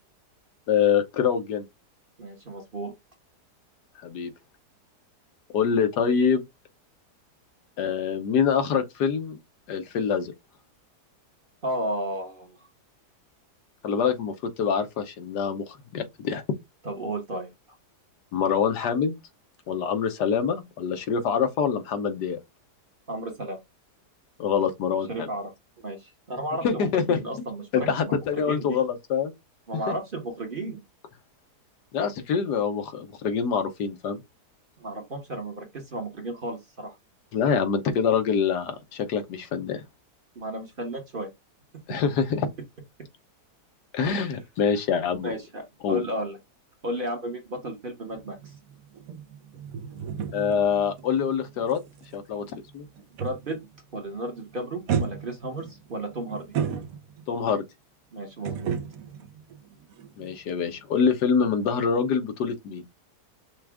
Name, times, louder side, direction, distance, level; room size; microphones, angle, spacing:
voice 1, 0.7-1.7 4.0-4.3 5.5-6.4 7.8-9.4 9.7-10.3 13.8-16.4 18.3-19.1 19.7-22.4 24.4-25.3 26.6-27.2 27.7-29.3 29.9-30.0 31.9-34.2 37.3-39.8 41.9-42.5 43.9-45.3 45.8-46.0 50.3-51.8 52.1-52.4 52.7-52.9 57.3-57.6 60.2-62.8, left 6 dB, 85° left, 1.5 m, -25 dB
voice 2, 2.2-2.9 11.6-12.7 16.8-17.5 23.1-23.6 25.1-25.5 25.8-28.2 28.5-28.8 29.7-30.8 34.8-36.9 40.3-41.3 44.1-44.2 45.2-45.6 45.9-46.4 46.8-48.5 53.2-53.6 53.9-56.5 58.1-58.7, right 1 dB, 35° right, 1.1 m, -33 dB
sound 1, 48.0-53.7 54.0-54.4 54.9-57.4 58.4-60.4 60.6-60.8, right 7 dB, 65° right, 1.1 m, -34 dB
6.0 x 2.4 x 3.4 m
omnidirectional pair, 1.8 m